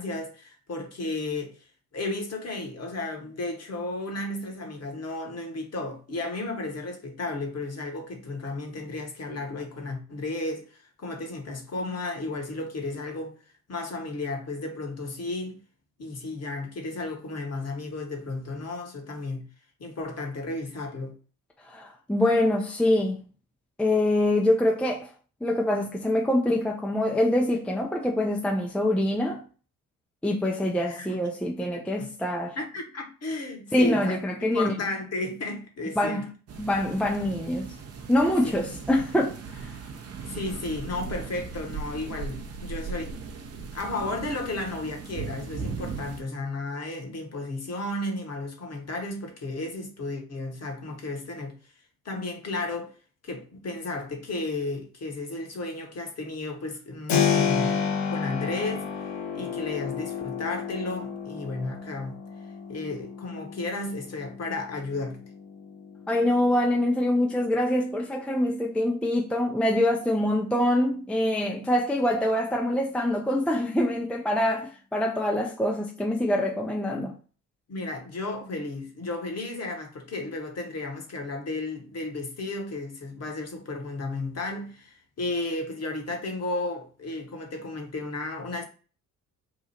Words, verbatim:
Gracias, porque he visto que hay, o sea, de hecho una de nuestras amigas no, no invitó y a mí me parece respetable, pero es algo que tú también tendrías que hablarlo ahí con Andrés, cómo te sientas cómoda, igual si lo quieres algo más familiar, pues de pronto sí, y si ya quieres algo como de más amigos, de pronto no, eso también importante revisarlo. Bueno, sí. Eh, yo creo que lo que pasa es que se me complica como el decir que no, porque pues está mi sobrina y pues ella sí o sí tiene que estar. Sí, Sí, no, yo creo que niños importante, sí. van, van, van niños. No muchos. Sí, sí, no, perfecto, no, igual yo soy a favor de lo que la novia quiera, eso es importante, o sea, nada de, de imposiciones ni malos comentarios, porque ese es tu dignidad, o sea, como que debes tener también claro que pensarte que, que ese es el sueño que has tenido, pues, mm, con Andrés y que le das disfrutártelo, y bueno, acá, eh, como quieras, estoy para ayudarte. Ay, no, Valen, en serio, muchas gracias por sacarme este tiempito. Me ayudaste un montón. Eh, sabes que igual te voy a estar molestando constantemente para, para todas las cosas y que me sigas recomendando. Mira, yo feliz, yo feliz y además porque luego tendríamos que hablar del, del vestido, que es- va a ser súper fundamental. Eh, pues yo ahorita tengo, eh, como te comenté, una, una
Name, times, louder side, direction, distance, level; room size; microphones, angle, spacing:
voice 1, 0.0-1.6 1.9-13.4 13.7-15.6 16.0-19.4 19.8-21.1 30.8-31.2 31.7-32.1 32.6-36.2 38.5-38.6 40.2-43.1 43.7-51.5 52.0-52.9 53.2-57.7 58.1-58.9 59.3-62.2 62.7-65.2 77.7-88.7, left 2 dB, 35° left, 1.1 m, -33 dB
voice 2, 21.7-23.2 23.8-25.1 25.4-29.4 30.2-32.6 33.7-34.7 36.0-36.3 36.6-37.7 38.1-39.7 66.1-77.1, left 1 dB, 5° left, 0.5 m, -25 dB
sound 1, 36.5-46.2, right 5 dB, 35° right, 0.7 m, -38 dB
Keyboard (musical), 57.1-67.8, left 7 dB, 70° left, 0.7 m, -31 dB
2.9 x 2.3 x 4.2 m
hypercardioid pair, 50°, 43 cm